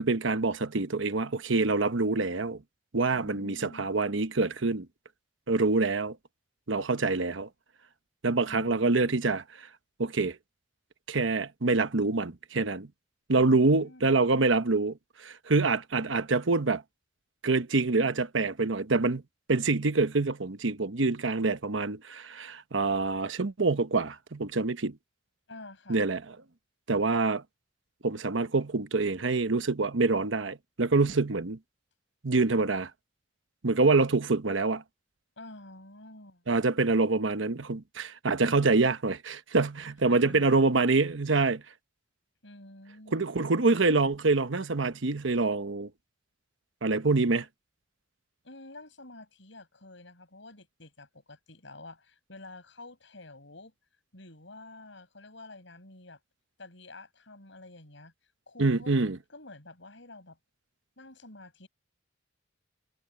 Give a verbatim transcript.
เป็นการบอกสติตัวเองว่าโอเคเรารับรู้แล้วว่ามันมีสภาวะนี้เกิดขึ้นรู้แล้วเราเข้าใจแล้วแล้วบางครั้งเราก็เลือกที่จะโอเคแค่ไม่รับรู้มันแค่นั้นเรารู้แล้วเราก็ไม่รับรู้คืออาจอาจอาจจะพูดแบบเกินจริงหรืออาจจะแปลกไปหน่อยแต่มันเป็นสิ่งที่เกิดขึ้นกับผมจริงผมยืนกลางแดดประมาณเอ่อชั่วโมงกว่าๆถ้าผมจำไม่ผิดอ่าค่ะเนี่ยแหละแต่ว่าผมสามารถควบคุมตัวเองให้รู้สึกว่าไม่ร้อนได้แล้วก็รู้สึกเหมือนยืนธรรมดาเหมือนกับว่าเราถูกฝึกมาแล้วอะอ๋ออาจจะเป็นอารมณ์ประมาณนั้นอาจจะเข้าใจยากหน่อยแต่แต่มันจะเป็นอารมณ์ประมาณนี้ใช่อืคุณมคุณคุณอุ้ยเคยลองเคยลองนั่งสมาธิเคยลองอะไรพวกนี้ไหมอืมนั่งสมาธิอะเคยนะคะเพราะว่าเด็กๆอะปกติแล้วอะเวลาเข้าแถวหรือว่าเขาเรียกว่าอะไรนะมีแบบจริยธรรมอะไรอย่างเงี้ยครูเขาอืมอืมก็เหมือนแบบว่าให้เราแบบนั่งสมาธิ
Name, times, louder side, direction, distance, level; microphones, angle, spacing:
voice 1, 0.0-2.6 2.9-4.9 5.5-6.2 6.7-7.5 8.2-9.7 10.0-10.4 11.1-12.9 13.3-16.8 17.4-19.2 19.5-25.0 25.9-26.4 26.9-27.4 28.0-31.6 32.2-32.9 33.6-34.8 36.5-41.6 43.1-45.9 46.8-47.5 58.6-59.2, right 3 dB, 75° right, 1.0 m, -26 dB
voice 2, 3.1-3.9 8.5-9.2 13.3-14.0 25.5-26.1 35.4-36.4 40.1-40.5 42.4-43.2 48.4-53.7 54.1-56.2 56.6-58.1 58.5-58.9 59.3-60.4 61.0-61.7, left 2 dB, 70° left, 6.9 m, -49 dB
head